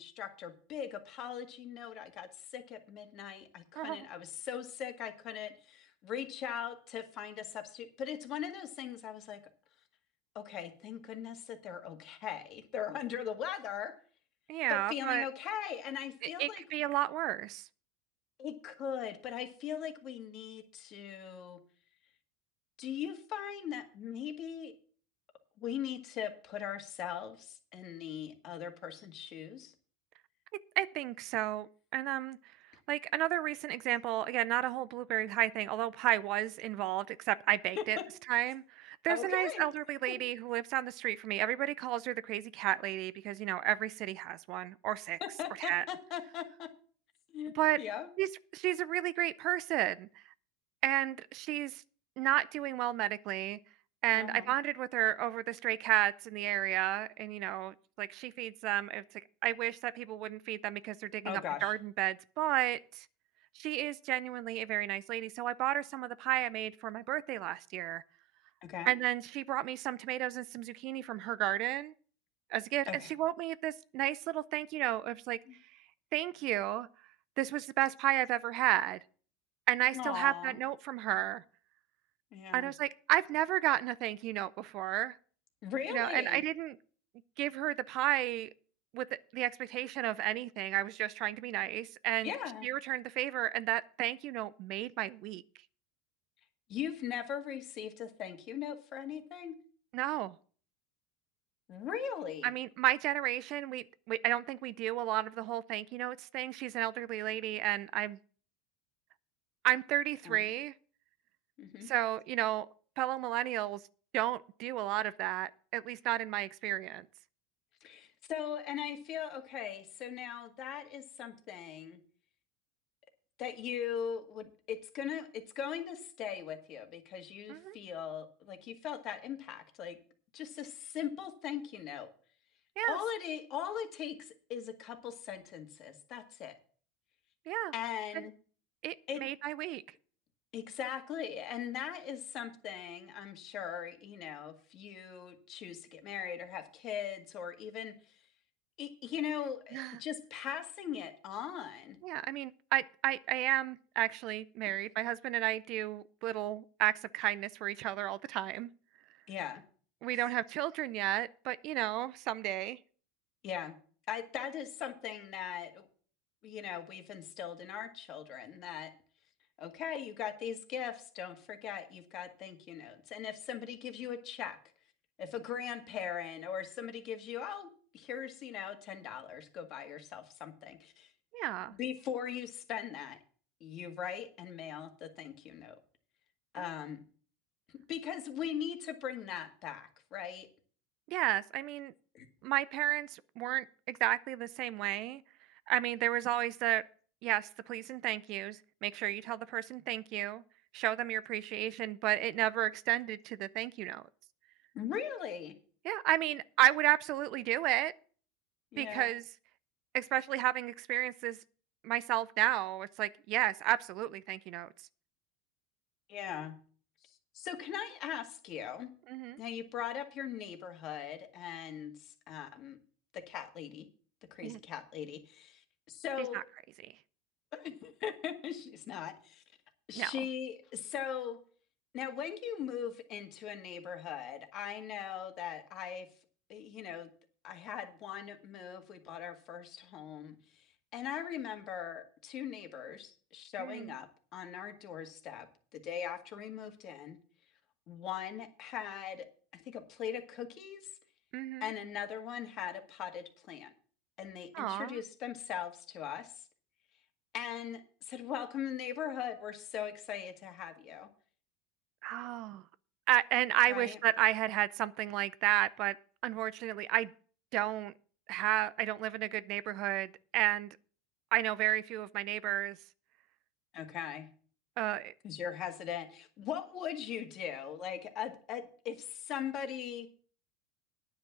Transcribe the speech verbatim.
instructor, big apology note. I got sick at midnight. I couldn't, I was so sick, I couldn't reach out to find a substitute. But it's one of those things I was like, okay, thank goodness that they're okay. They're under the weather, Yeah, but feeling but okay. And I it feel it could like be a lot worse. it could, but I feel like we need to. Do you find that maybe we need to put ourselves in the other person's shoes? I I think so. And um like another recent example, again, not a whole blueberry pie thing, although pie was involved, except I baked it this time. There's a nice Okay. elderly lady who lives down the street from me. Everybody calls her the crazy cat lady because, you know, every city has one or six or ten. But Yep. she's she's a really great person and she's not doing well medically. And I Uh-huh. bonded with her over the stray cats in the area. And, you know, like she feeds them. It's like, I wish that people wouldn't feed them because they're digging Oh up the gosh. garden beds. But she is genuinely a very nice lady. So I bought her some of the pie I made for my birthday last year. Okay. And then she brought me some tomatoes and some zucchini from her garden as a gift. And she Okay. wrote me this nice little thank you note. It was like, thank you. This was the best pie I've ever had. And I still have that Aw. note from her. And I Yeah. was like, "I've never gotten a thank you note before," you know, and I Really? didn't give her the pie with the the expectation of anything. I was just trying to be nice, and Yeah. she returned the favor, and that thank you note made my week. You've never received a thank you note for anything? No. I Really? mean, my generation, we we I don't think we do a lot of the whole thank you notes thing. She's an elderly lady, and I'm I'm Um, thirty-three. mhm. So, you know, fellow millennials don't do a lot of that, at least not in my experience. So, and I feel okay, so now that is something that you would it's gonna it's going to stay with you because you Mhm. feel like you felt that impact, like just a simple thank you note. All Yes. it i- all it takes is a couple sentences. That's it. Yeah. And And it made it my week. exactly. And that is something I'm sure, you know, if you choose to get married or have kids or even y- you know, just passing it on. Yeah, I mean, I I I am actually married. My husband and I do little acts of kindness for each other all the time. Yeah. We don't have children yet, but you know, someday. Yeah, I that is something that, you know, we've instilled in our children that, okay, you got these gifts, don't forget you've got thank you notes. And if somebody gives you a check, if a grandparent or somebody gives you, oh, here's, you know, ten dollars go buy yourself something. Yeah. Before you spend that, you write and mail the thank you note. Um, because we need to bring that back, right? Yes, I mean, my parents weren't exactly the same way. I mean, there was always the yes, the please and thank yous. Make sure you tell the person thank you, show them your appreciation, but it never extended to the thank you notes. Really? Yeah, I mean, I would absolutely do it Yeah. because especially having experienced this myself now, it's like, yes, absolutely thank you notes. Yeah. So can I ask you, Mhm. now you brought up your neighborhood and um, the cat lady, the crazy Mhm. cat lady. She's not So crazy. she's not. No. She, so now when you move into a neighborhood, I know that I've, you know, I had one move, we bought our first home, and I remember two neighbors showing Mhm. up on our doorstep the day after we moved in. One had, I think, a plate of cookies, Mhm. and another one had a potted plant. And they Aw. introduced themselves to us and said, "Welcome to the neighborhood. We're so excited to have you." Oh, I and I wish Right? that I had had something like that, but unfortunately, I don't have I don't live in a good neighborhood, and I know very few of my neighbors. Okay. Uh, Because you're hesitant. What would you do? Like, a, a, if somebody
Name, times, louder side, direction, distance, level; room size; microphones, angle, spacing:
voice 1, 0.0-9.4 10.3-14.0 14.7-16.6 18.4-21.6 22.8-24.7 25.6-29.7 39.1-39.6 40.1-40.2 45.2-46.7 47.3-48.1 54.1-54.5 61.2-61.7 68.7-68.9 72.9-73.1 75.5-75.6 79.9-80.6 82.3-82.7 85.6-86.4 92.2-92.7 96.7-99.6 101.7-102.5 110.2-110.4 111.6-111.9 117.8-122.0 123.4-130.0 130.3-132.1 132.8-136.6 137.7-138.3 139.1-139.2 140.5-147.9 148.8-152.0 159.3-159.6 163.4-163.7 164.1-165.9 166.4-168.9 169.6-174.6 175.2-177.7 177.9-181.1 181.7-183.2 183.6-185.8 186.5-187.0 187.9-190.5 192.1-192.2 204.7-205.5 208.7-209.1 216.1-216.5 217.3-218.9 219.4-222.8 223.1-223.9 224.3-226.4 227.5-229.4 229.9-231.4 231.9-236.1 236.5-237.1 237.4-240.3 240.9-245.5 245.7-247.2 247.9-249.3 249.5-250.8 251.6-253.7 254.2-256.3 257.3-261.1 263.7-264.0 273.7-274.3 275.2-280.1, left 9 dB, 45° left, 1.8 m, -40 dB
voice 2, 14.5-15.2 16.2-17.7 30.8-32.4 32.9-38.0 38.3-45.2 45.6-45.8 47.5-47.8 48.2-48.3 48.5-50.1 50.8-51.8 52.2-53.6 54.0-63.1 63.5-68.0 68.9-71.9 72.5-72.9 73.2-75.4 76.1-76.9 77.4-79.0 79.7-81.4 82.5-85.2 85.9-86.8 87.4-88.5 88.9-89.1 89.3-92.3 92.6-95.4 99.9-100.3 102.4-108.2 109.6-110.7 111.8-112.7 113.0-113.8 114.1-117.1 127.5-127.8 132.8-133.0 137.5-137.7 138.8-139.8 149.7-150.0 152.0-158.7 160.0-162.8 181.3-181.7 191.1-191.9 192.4-195.2 195.7-196.8 197.2-200.4 200.7-204.0 205.8-207.9 208.8-209.2 209.9-211.4 211.8-214.7 219.1-219.4 224.4-224.6 226.3-226.4 229.9-230.1 243.6-243.9 251.3-251.6 254.5-255.0 262.0-262.6 263.1-266.0 266.2-267.1 267.5-267.9 268.3-270.8 271.3-272.8 274.8-275.1, right 15 dB, 50° right, 0.5 m, -32 dB
9.7 x 5.9 x 8.4 m
supercardioid pair, 135°, 0 cm